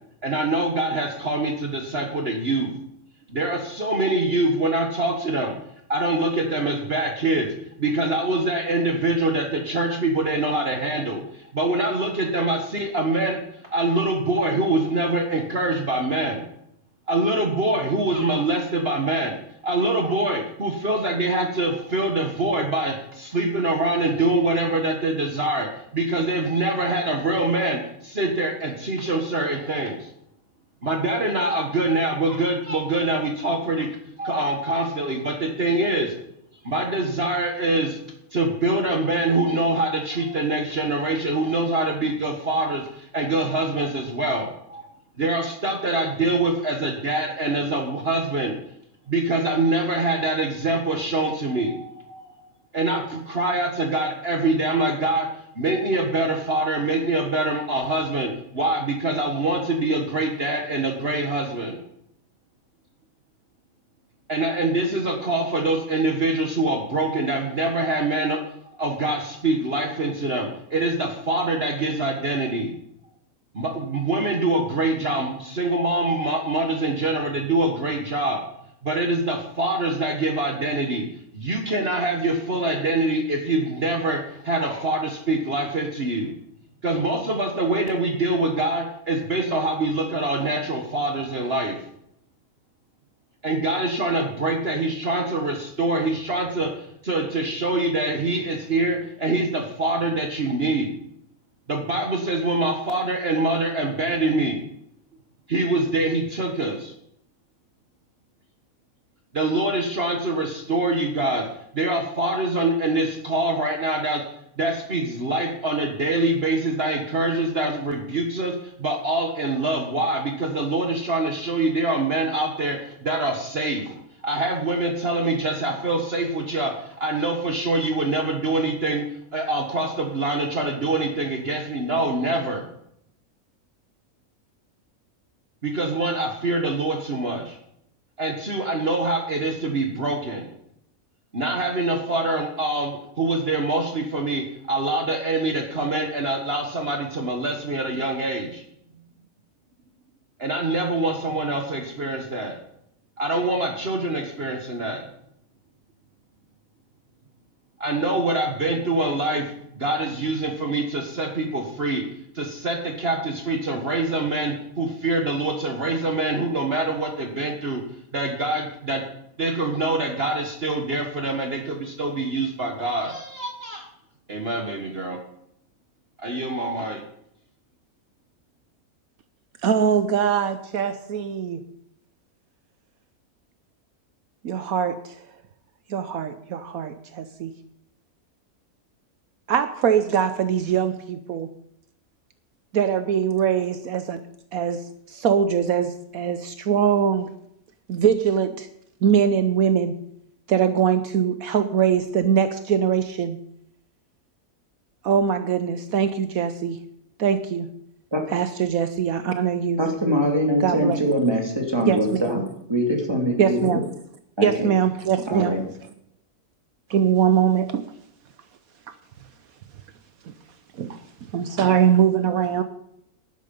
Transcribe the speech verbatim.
And I know God has called me to disciple the youth. There are so many youth, when I talk to them, I don't look at them as bad kids, because I was that individual that the church people didn't know how to handle. But when I look at them, I see a man, a little boy who was never encouraged by men. A little boy who was molested by men. A little boy who feels like they have to fill the void by sleeping around and doing whatever that they desire, because they've never had a real man sit there and teach them certain things. My dad and I are good now. We're good. We're good now. We talk pretty um, constantly. But the thing is, my desire is to build a man who knows how to treat the next generation, who knows how to be good fathers and good husbands as well. There are stuff that I deal with as a dad and as a husband because I've never had that example shown to me. And I cry out to God every day. I'm like, God, make me a better father, make me a better uh, husband. Why? Because I want to be a great dad and a great husband. And, and this is a call for those individuals who are broken, that have never had man of God speak life into them. It is the father that gives identity. Women do a great job. Single mom mothers in general, they do a great job. But it is the fathers that give identity. You cannot have your full identity if you've never had a father speak life into you. Because most of us, the way that we deal with God is based on how we look at our natural fathers in life. And God is trying to break that. He's trying to restore. He's trying to, to, to show you that he is here and he's the father that you need. The Bible says, when my father and mother abandoned me, he was there. He took us. The Lord is trying to restore you guys. There are fathers on in this call right now that, that speaks life on a daily basis, that encourages, that rebukes us, but all in love. Why? Because the Lord is trying to show you there are men out there that are safe. I have women telling me, Jesse, I feel safe with you. I know for sure you would never do anything uh, across the line and try to do anything against me. No, never. Because one, I fear the Lord too much. And two, I know how it is to be broken. Not having a father um, who was there emotionally for me allowed the enemy to come in and allow somebody to molest me at a young age. And I never want someone else to experience that. I don't want my children experiencing that. I know what I've been through in life, God is using for me to set people free, to set the captives free, to raise a man who fear the Lord, to raise a man who, no matter what they've been through, that God, that they could know that God is still there for them and they could be, still be used by God. Amen, baby girl. I yield my mic. Oh God, Jesse. Your heart, your heart, your heart, Jesse. I praise God for these young people that are being raised as a, as soldiers, as, as strong, vigilant men and women that are going to help raise the next generation. Oh my goodness. Thank you, Jesse. Thank you. Pastor Jesse, I honor you. Pastor Marlene, I sent you a message on yes, WhatsApp. Read it for me. Yes, ma'am. Yes, ma'am. Yes, ma'am. Give me one moment. I'm sorry, I'm moving around.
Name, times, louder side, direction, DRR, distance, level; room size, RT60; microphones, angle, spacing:
voice 1, 0.2-2.7 3.3-5.5 5.9-13.4 13.7-16.4 17.1-19.4 19.6-25.7 25.9-30.1 30.8-33.9 34.2-36.1 36.6-38.0 38.3-44.9 45.2-48.5 49.1-52.5 52.7-55.3 55.6-61.8 64.3-68.4 68.6-72.7 73.5-78.4 78.8-81.1 81.3-86.3 86.8-91.8 93.4-100.9 101.7-104.6 105.5-106.9 109.3-111.4 111.7-114.2 114.6-129.1 129.3-132.6 135.6-137.6 138.2-140.5 141.3-148.6 150.4-152.6 153.2-155.0 157.8-159.5 159.8-162.0 162.4-167.8 168.1-169.0 169.4-173.9 174.3-175.2 176.2-177.0, right 2 dB, 45° right, 2 dB, 1.7 m, -24 dB
voice 2, 179.6-181.6 184.4-185.2 185.9-187.5 189.5-191.5 192.7-194.2 194.5-197.3 197.9-198.7 199.0-199.9 200.5-203.4 205.0-206.8 207.2-207.7 208.3-209.8 210.6-211.0 211.9-212.0 213.4-213.8 214.4-215.6 216.9-217.9 220.3-220.4 220.7-221.0 221.3-222.6, right 8 dB, 75° right, 10 dB, 1.2 m, -22 dB
voice 3, 209.8-212.4 212.7-213.8 214.4-214.7 215.3-215.6, equal, 15° right, 2 dB, 2.8 m, -23 dB
12.0 x 11.5 x 5.4 m, 0.74 s
omnidirectional pair, 1.5 m